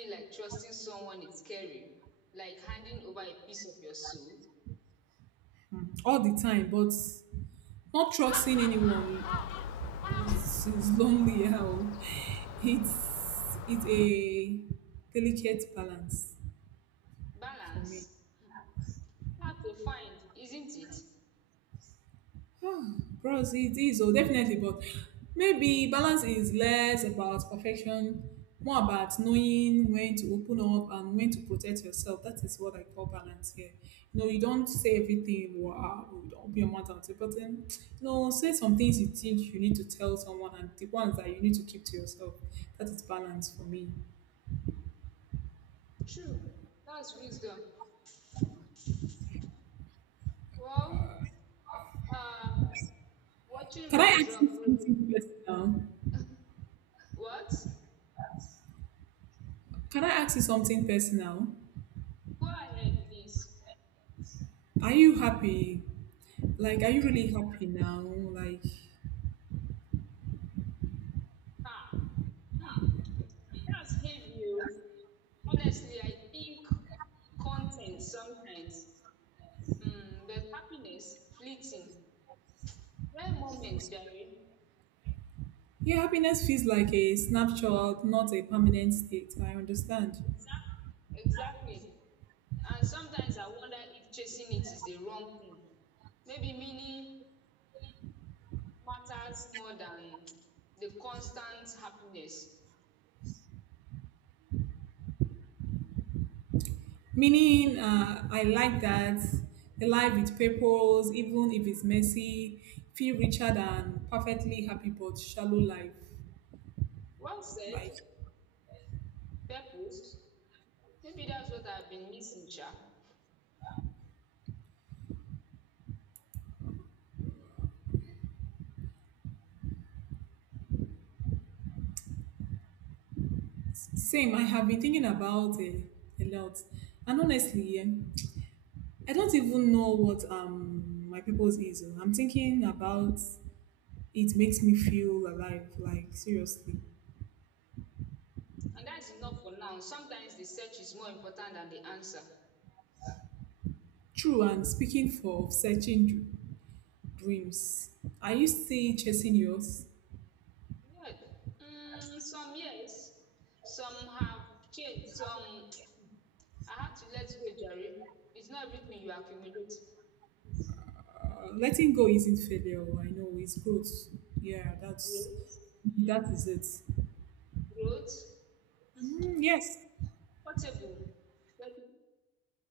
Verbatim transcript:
like trusting someone is scary, like handing over a piece of your soul. all the time, but not trusting anyone is, is lonely. How it's it's a delicate balance for me. Balance. Hard to find, isn't it? Bros, it is so definitely, but maybe balance is less about perfection, more about knowing when to open up and when to protect yourself. That is what I call balance here. You know, you don't say everything, wow, you don't open your mouth and say, but then, you know, say some things you think you need to tell someone and the ones that you need to keep to yourself. That is balance for me. True. That's wisdom. Well, uh, watching Can I ask you raindrop. something personal? What? Can I ask you something personal? Go ahead, please. Are you happy? Like, are you really happy now? Like, Ah, that's heavy. Oh. Honestly, I think content sometimes, mm, but happiness fleeting. Rare moments, Jerry. your happiness feels like a snapshot, not a permanent state. I understand. Exactly. Exactly. And sometimes I wonder if chasing it is the wrong thing. Maybe meaning matters more than the constant happiness. Meaning, uh, I like that a life with purpose, even if it's messy, feel richer than perfectly happy but shallow life. Well said. Like, Purpose. Maybe that's what I've been missing, Sha. same, I have been thinking about it a lot. And honestly, eh, I don't even know what um my purpose is. I'm thinking about it makes me feel alive, like seriously. And that's enough for now. Sometimes the search is more important than the answer. True, and speaking for searching dr- dreams, are you still chasing yours? Yeah. Mm, some yes, some have changed. Some I had to let go, Jerry. It's not everything you accumulate. Uh, letting go isn't failure. I know it's growth. Yeah, that's Growth, that is it. growth, Mm, yes, portable.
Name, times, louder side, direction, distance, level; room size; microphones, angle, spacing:
voice 1, 0.0-1.9 2.3-4.4 17.3-18.1 18.4-18.5 19.4-21.1 46.1-46.4 46.9-47.6 48.1-48.4 48.8-49.1 50.6-51.0 52.1-52.8 53.5-54.7 56.1-56.3 57.2-57.6 62.4-63.5 66.7-66.8 71.6-71.9 72.6-72.8 73.7-74.7 75.5-76.8 77.4-78.8 79.8-82.0 82.7-82.8 83.1-84.3 90.2-90.6 91.1-91.8 92.6-95.6 96.3-97.1 98.8-100.3 100.8-102.5 117.2-117.9 119.5-120.1 121.0-123.1 148.7-152.3 160.8-161.1 161.6-163.1 163.6-165.6 166.0-166.1 166.7-168.0 168.3-169.8 175.0-175.6 177.7-178.3 178.9-179.1 180.4-181.0 181.6-181.8, right 1 dB, 5° left, 5.3 m, -46 dB
voice 2, 5.7-7.5 7.9-9.4 10.0-13.0 13.5-14.7 15.1-16.2 17.7-18.0 18.5-18.9 19.2-19.4 22.6-25.1 25.4-28.3 28.6-44.0 44.5-44.7 46.3-46.4 48.4-48.5 48.9-49.5 51.7-52.0 52.5-52.8 53.9-54.3 54.7-56.2 58.2-58.5 59.4-61.7 62.3-62.5 62.8-63.0 64.3-64.5 64.8-66.0 66.4-69.1 69.5-71.3 71.9-73.2 73.5-74.0 74.6-74.7 75.4-75.7 77.4-77.6 79.4-79.8 83.0-83.4 85.8-90.3 91.2-91.5 92.5-92.6 97.7-98.1 98.5-98.6 103.2-103.4 103.9-104.0 104.5-104.7 105.0-105.1 105.6-106.8 107.1-109.5 109.8-115.9 116.8-116.9 117.7-117.9 118.7-119.0 123.6-123.9 125.3-125.4 125.9-126.0 126.6-126.8 127.2-127.3 127.6-128.0 128.8-128.9 129.2-129.3 129.6-129.8 130.5-130.9 131.2-132.6 133.1-135.9 136.2-138.4 139.1-143.3 144.1-146.8 148.6-148.7 153.0-153.3 153.6-153.7 154.2-156.6 157.2-157.8 158.2-159.8 165.2-165.3 170.5-170.7 171.1-175.2 176.0-176.7 177.0-177.1 177.5-177.7 179.0-179.7, right 18 dB, 70° right, 0.6 m, -30 dB
Gull seagull, 8.3-14.1, left 10 dB, 85° left, 0.8 m, -39 dB
25.0 x 18.0 x 6.8 m
cardioid pair, 145°, 20 cm